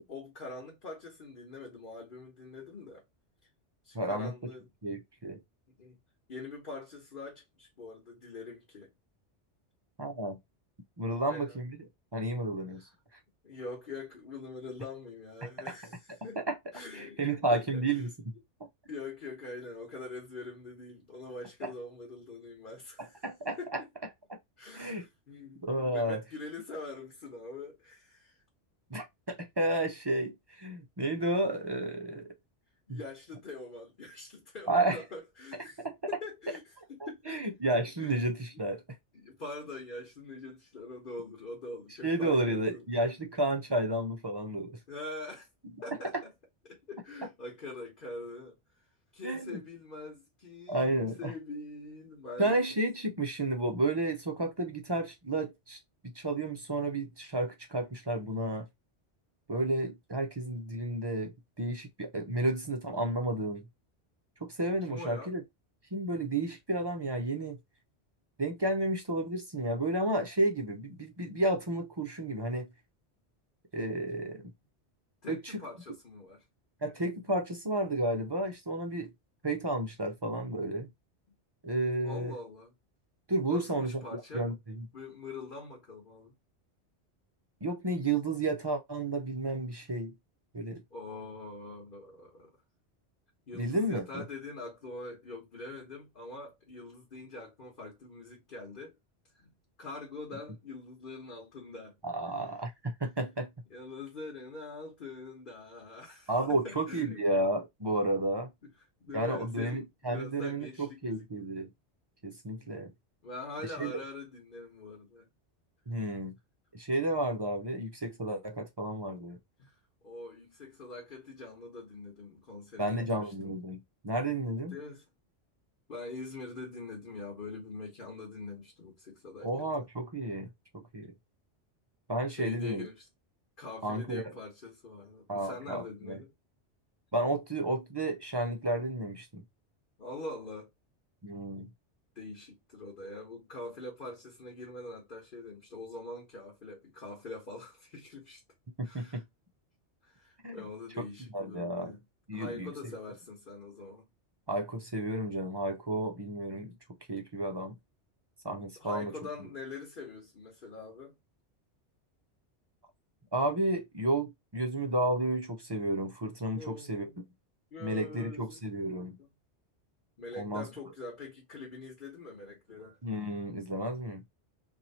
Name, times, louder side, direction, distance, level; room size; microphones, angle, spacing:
voice 1, 0.0-3.0 3.8-4.7 5.8-6.0 6.3-8.9 11.2-11.6 13.4-16.4 16.7-17.8 18.9-23.2 23.6-23.7 24.6-28.4 32.9-37.5 38.0-38.2 39.1-42.9 44.9-45.5 45.8-46.3 46.6-48.6 49.1-52.6 64.8-65.3 75.2-76.4 82.0-82.7 83.5-84.5 84.9-86.3 90.9-92.5 93.5-98.9 99.3-99.5 99.8-102.0 103.7-107.2 108.6-108.7 109.0-111.6 113.2-115.3 119.6-119.7 120.0-123.5 124.7-125.0 125.9-129.9 132.3-133.1 133.6-136.3 140.0-140.7 142.1-148.4 148.8-149.2 150.0-152.0 152.3-154.1 158.8-161.1 166.5-167.2 167.7-168.8 170.2-173.0, left 3 dB, 50° left, 1.3 m, -44 dB
voice 2, 3.9-4.3 4.8-5.4 10.0-10.4 11.0-11.8 12.1-12.9 16.4-16.6 16.9-18.1 21.6-21.7 23.0-23.8 24.3-24.4 24.7-25.1 25.6-26.2 28.9-32.3 32.9-33.0 34.7-35.0 35.5-35.9 37.0-38.8 42.0-44.8 49.2-49.6 50.7-51.3 52.4-55.8 56.1-58.7 59.5-61.3 61.6-63.6 64.4-65.4 65.9-67.6 68.4-72.7 73.7-74.4 75.3-75.6 76.8-79.1 79.4-80.9 81.6-82.3 83.3-84.8 87.6-90.1 90.5-90.8 93.5-94.2 102.0-103.5 106.3-108.5 109.1-111.7 112.2-112.9 113.8-113.9 115.9-116.4 116.7-119.4 122.8-124.7 129.4-130.5 130.7-131.1 132.1-132.8 133.8-134.2 135.3-136.2 137.1-139.4 141.2-141.7 148.8-149.2 150.4-150.6 151.3-151.9 152.3-152.7 154.5-156.7 157.1-157.8 158.4-159.1 163.3-167.1 167.8-169.2 170.4-170.7 173.0-174.2, right 1 dB, 30° right, 0.5 m, -32 dB
2.9 x 2.7 x 4.1 m
omnidirectional pair, 1.2 m